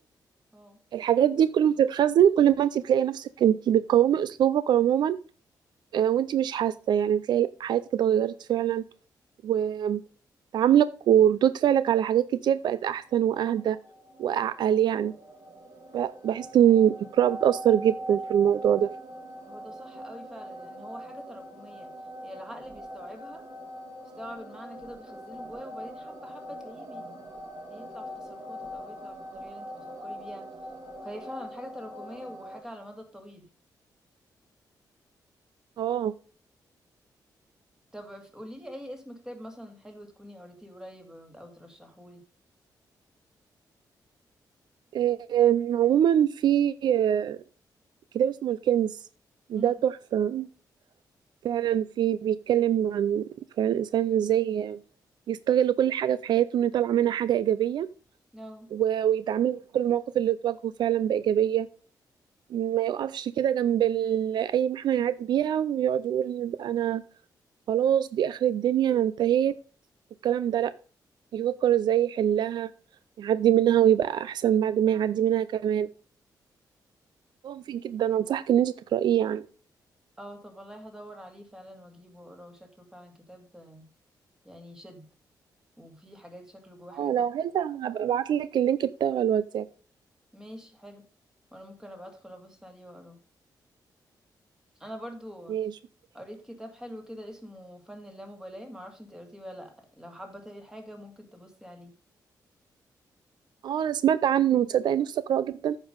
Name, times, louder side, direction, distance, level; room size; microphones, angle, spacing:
voice 1, 0.9-5.2 5.9-8.8 9.4-10.0 10.5-13.8 14.2-15.1 15.9-18.9 35.8-36.1 44.9-47.4 48.1-49.0 49.5-50.5 51.4-53.2 53.6-54.8 55.3-57.9 58.7-61.7 62.5-67.0 67.7-69.5 70.2-70.7 71.3-72.7 73.2-75.9 77.4-79.5 86.9-89.7 95.5-95.7 103.6-105.8, right 10 dB, 75° right, 0.4 m, -24 dB
sound 1, 13.1-32.6, equal, 50° right, 2.2 m, -42 dB
voice 2, 19.5-21.9 22.2-23.4 24.2-27.1 27.7-29.7 30.0-30.5 31.0-33.5 37.9-42.2 49.5-49.7 58.3-58.7 80.2-83.8 84.5-85.1 85.8-87.1 90.3-91.0 91.5-93.2 94.8-95.6 96.1-101.9, equal, 5° right, 2.3 m, -45 dB
9.7 x 5.4 x 5.3 m
cardioid pair, 105°, 8 cm